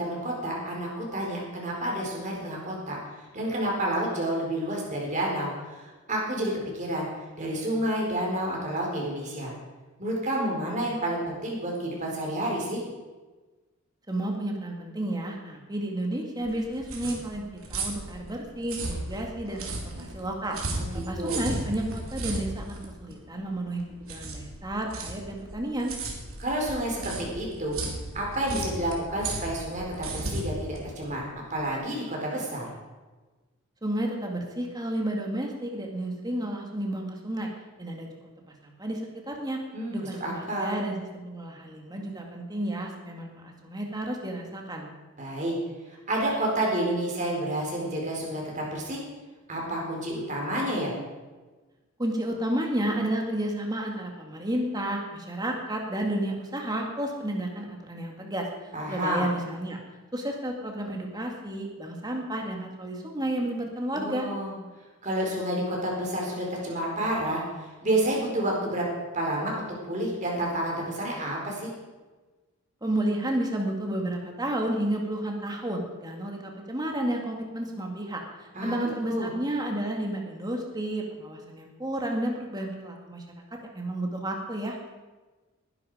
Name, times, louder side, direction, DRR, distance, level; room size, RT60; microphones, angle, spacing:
voice 1, 0.0-3.0 3.3-5.8 6.1-7.1 7.4-9.5 10.0-12.8 20.7-20.8 21.2-21.4 26.4-27.8 28.1-32.7 39.7-40.7 45.2-45.5 46.1-49.0 49.5-50.9 58.7-59.3 63.9-64.5 65.0-67.4 67.8-68.9 69.1-71.7 78.5-78.8 79.1-79.3, right 1 dB, 35° right, -2 dB, 4.5 m, -29 dB
voice 2, 14.1-20.6 20.9-23.8 24.1-25.9 33.8-37.5 37.8-38.1 38.5-39.6 39.9-44.9 52.0-58.5 58.9-59.8 60.1-64.3 72.8-83.2 83.7-84.8, right 1 dB, 20° right, 1 dB, 2.1 m, -31 dB
sound 1, 16.4-31.6, right 2 dB, 75° right, 3.2 m, -35 dB
20.0 x 11.0 x 5.0 m, 1.2 s
head